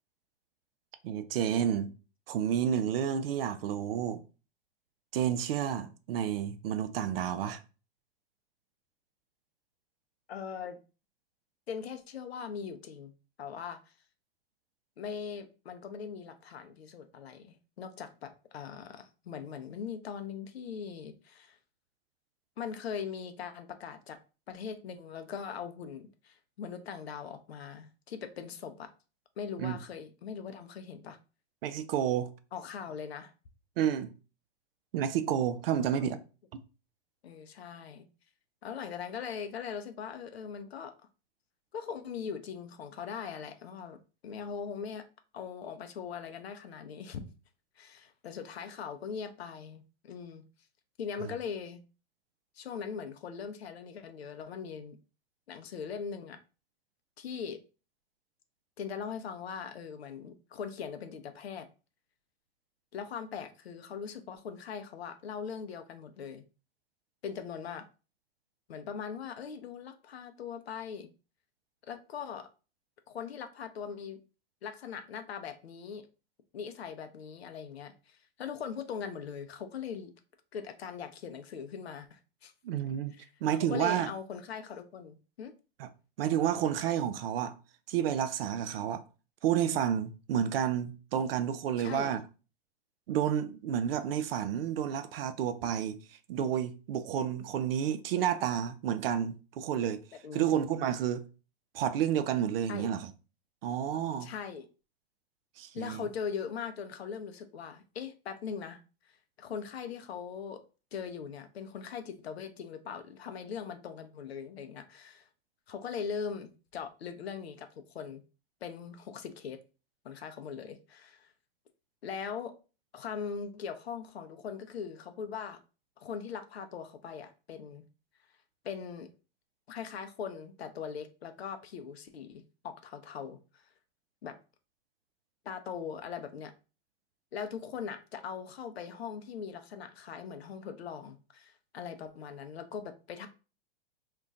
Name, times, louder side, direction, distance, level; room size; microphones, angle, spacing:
voice 1, 1.0-1.9 2.3-4.2 5.1-7.6 29.6-29.8 31.6-32.3 33.8-34.1 34.9-36.2 36.5-36.6 51.2-51.3 82.6-83.1 83.4-84.1 85.8-85.9 86.2-87.5 87.9-89.0 89.4-92.2 93.1-96.0 96.3-100.0 100.3-101.2 101.7-103.1 103.6-104.3 105.6-106.0, right 9 dB, 65° right, 0.5 m, -30 dB
voice 2, 10.3-10.8 11.7-13.1 13.4-13.8 15.0-21.6 22.6-24.2 24.5-28.9 29.4-31.2 32.5-33.3 35.7-36.2 37.2-38.1 38.6-40.9 41.7-44.0 44.2-45.0 45.3-47.2 47.8-50.4 51.0-51.8 52.6-55.0 55.5-56.4 57.2-57.6 58.8-61.7 62.9-66.4 67.2-67.9 68.7-71.1 71.9-72.5 73.1-74.2 74.6-76.1 76.5-80.1 80.5-82.5 83.6-85.5 91.8-92.1 100.2-100.5 102.7-102.9 104.2-104.7 105.7-108.8 109.4-110.6 110.9-115.3 115.7-118.2 118.6-119.6 120.0-121.3 122.0-122.5 122.9-125.6 126.0-127.8 128.6-129.1 129.7-133.7 134.2-134.4 135.4-136.5 137.3-143.3, left 7 dB, 85° left, 0.6 m, -40 dB
2.4 x 2.2 x 3.7 m
hypercardioid pair, 105°, 31 cm